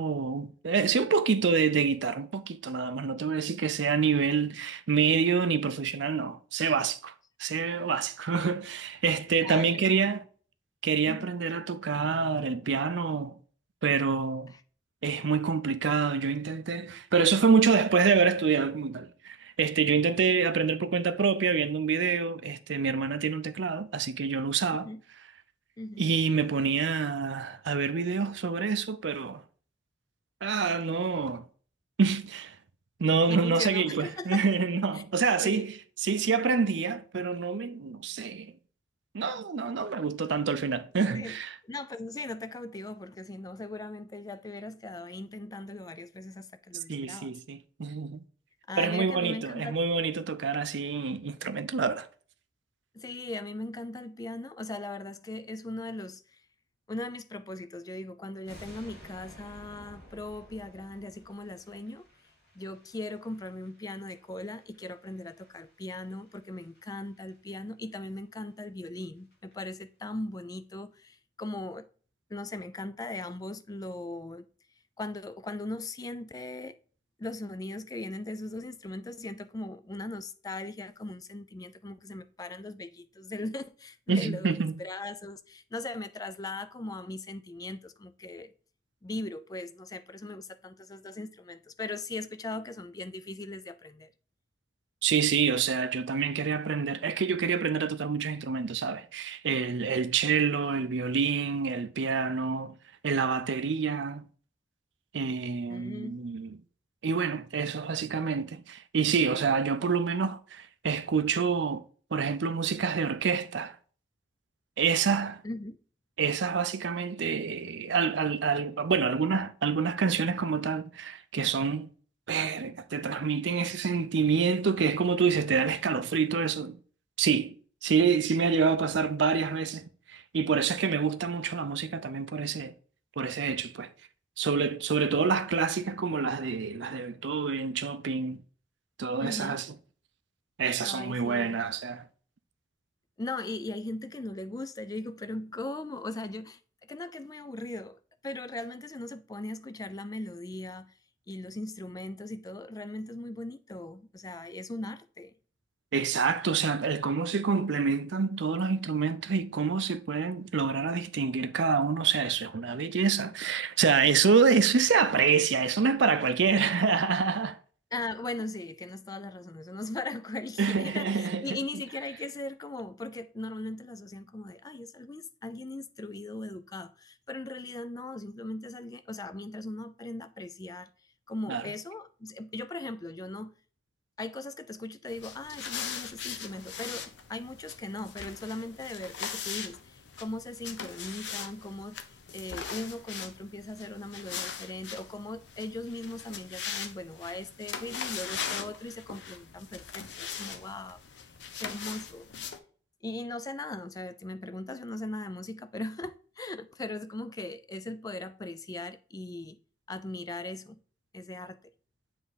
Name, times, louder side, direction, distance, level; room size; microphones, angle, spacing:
voice 1, 0.0-7.1 7.4-10.2 10.8-13.3 13.8-14.5 15.0-24.9 26.0-29.4 30.4-31.4 32.0-32.5 33.0-35.7 36.0-38.5 39.1-41.5 46.9-48.2 48.8-52.1 84.1-84.7 95.0-102.7 103.0-104.3 105.1-106.5 107.0-111.8 112.1-113.7 114.8-115.4 116.2-121.9 122.3-126.8 127.2-127.6 127.8-132.7 133.2-133.9 134.4-138.4 139.0-139.6 140.6-142.0 155.9-167.6 170.6-171.6 181.5-181.6, right 5 dB, 80° right, 0.5 m, -27 dB
voice 2, 9.4-10.1 11.1-11.3 14.5-14.6 24.8-25.0 25.8-26.0 33.3-34.4 34.9-35.0 35.4-35.7 41.1-41.4 41.6-47.3 48.7-49.8 52.9-56.4 56.9-62.1 62.6-71.9 72.3-74.5 75.0-76.8 77.2-88.5 89.0-94.1 105.7-106.2 115.4-115.8 139.2-139.6 140.8-141.6 143.2-150.9 151.3-155.3 167.9-180.9 181.3-183.5 184.2-202.3 203.0-209.6 209.9-210.8 211.1-211.6, left 2 dB, 20° left, 0.3 m, -39 dB
sound 1, 58.5-67.6 67.9-68.1 68.5-68.6 68.9-69.0 69.2-69.5 69.8-69.9, equal, 60° left, 2.3 m, -54 dB
sound 2, 185.1-202.6, left 7 dB, 75° left, 0.7 m, -40 dB
7.4 x 3.4 x 4.0 m
head